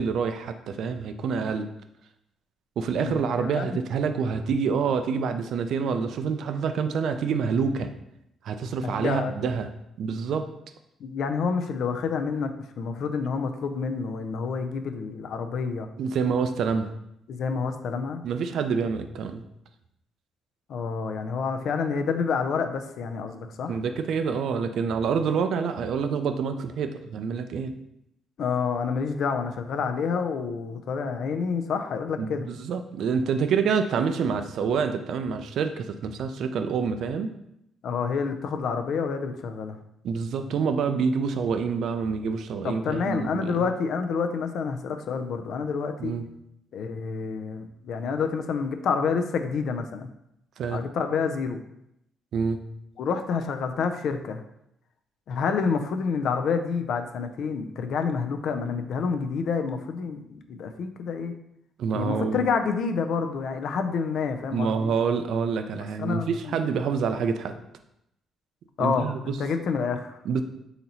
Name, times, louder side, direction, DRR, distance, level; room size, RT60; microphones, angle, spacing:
voice 1, 0.0-1.7 2.8-7.9 8.4-9.7 10.0-10.5 16.0-16.9 18.2-19.4 23.7-27.7 32.2-37.3 40.0-43.7 46.0-46.3 50.6-50.8 52.3-52.6 61.8-62.4 64.5-67.6 68.8-69.4 70.2-70.4, right 6 dB, 70° right, 8 dB, 0.4 m, -27 dB
voice 2, 3.0-3.8 9.0-9.3 11.0-15.9 17.3-18.2 20.7-23.8 28.4-32.5 37.8-39.8 42.6-46.1 46.7-50.1 50.7-51.6 53.0-54.4 55.3-61.3 61.9-64.9 66.0-66.6 68.8-70.1, left 5 dB, 70° left, 7 dB, 0.4 m, -28 dB
3.8 x 2.9 x 4.1 m, 0.80 s
cardioid pair, 125°, 0 cm